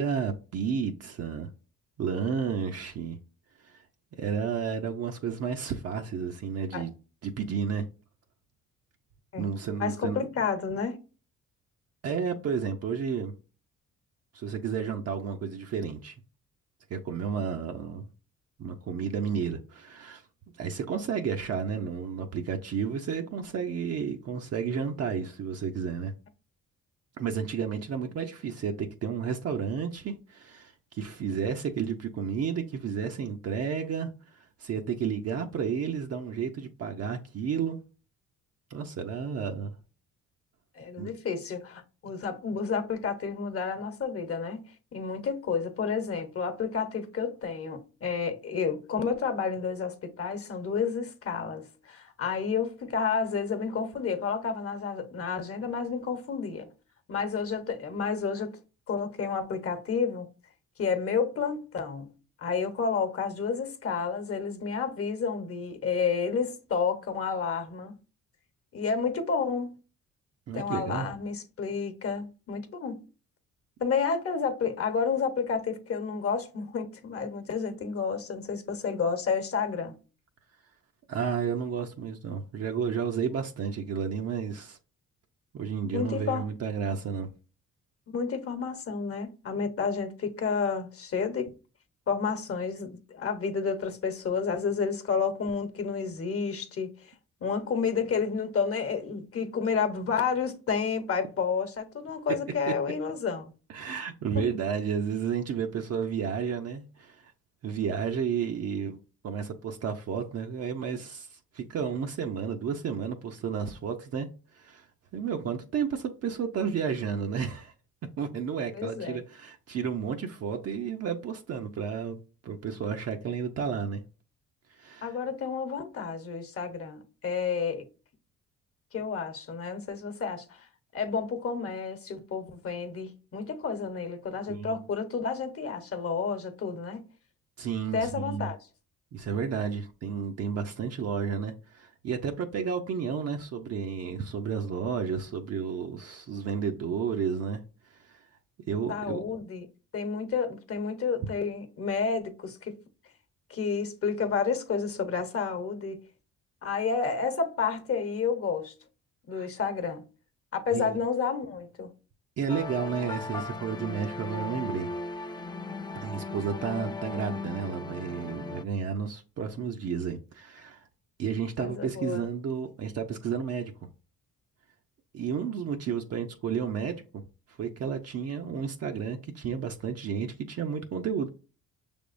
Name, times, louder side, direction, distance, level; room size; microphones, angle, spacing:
voice 1, 0.0-1.5 2.0-3.2 3.6-3.8 4.2-6.9 7.2-7.9 9.4-10.2 12.0-13.3 14.3-16.1 16.9-18.1 18.6-20.2 20.6-26.1 27.2-37.8 38.7-39.7 41.0-41.1 70.5-71.1 81.1-84.8 85.5-87.3 102.7-102.8 103.7-107.3 107.6-109.0 109.2-114.3 114.5-114.9 115.1-117.7 118.2-124.0 124.7-125.2 134.5-134.8 137.6-138.5 139.1-147.6 147.9-148.2 148.7-149.2 159.3-159.5 160.7-161.0 162.4-164.9 165.9-170.9 171.2-173.7 175.1-177.2 177.6-181.3, right 7 dB, 55° right, 0.6 m, -32 dB
voice 2, 9.8-11.0 40.7-44.6 44.9-56.7 57.1-58.6 58.9-60.3 60.8-62.1 62.4-67.9 68.7-69.7 70.5-73.0 73.8-80.0 85.9-86.5 88.1-91.5 92.1-97.1 97.4-103.5 104.3-104.5 118.7-119.2 125.0-127.8 128.9-130.7 130.9-137.0 137.9-138.6 148.9-149.7 149.9-152.7 153.5-156.0 156.6-158.7 159.3-160.0 160.5-161.9 171.6-172.2, left 5 dB, 50° left, 1.0 m, -30 dB
sound 1, 162.5-168.6, left 3 dB, 15° left, 0.4 m, -37 dB
6.0 x 3.5 x 2.5 m
cardioid pair, 90°, 30 cm